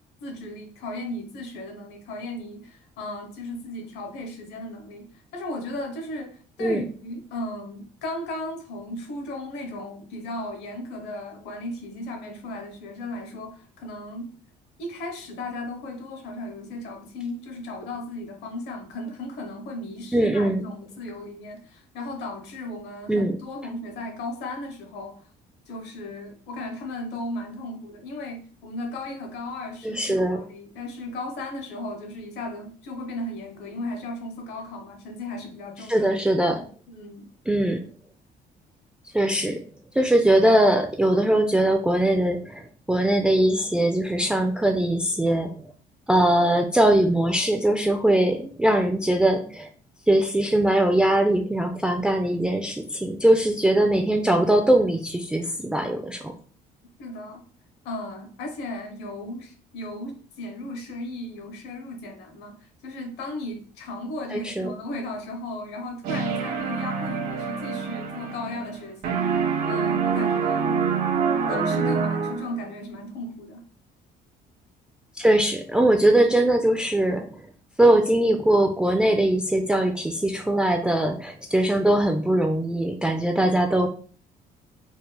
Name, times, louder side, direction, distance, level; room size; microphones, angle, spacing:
voice 1, 0.2-5.1 5.3-14.3 14.8-25.2 25.7-36.1 36.9-37.3 57.0-57.4 57.8-62.6 62.8-70.8 71.5-73.6, left 1 dB, 85° left, 1.0 m, -35 dB
voice 2, 20.1-20.7 23.1-23.4 29.8-30.4 35.9-36.6 37.5-37.8 39.1-39.6 40.0-45.5 46.1-49.7 50.1-56.3 64.3-64.7 75.2-77.3 77.8-83.9, right 1 dB, 5° right, 0.4 m, -21 dB
sound 1, 66.0-68.8 69.0-72.6, right 6 dB, 80° right, 1.4 m, -26 dB
4.4 x 3.2 x 2.2 m
cardioid pair, 110°, 17 cm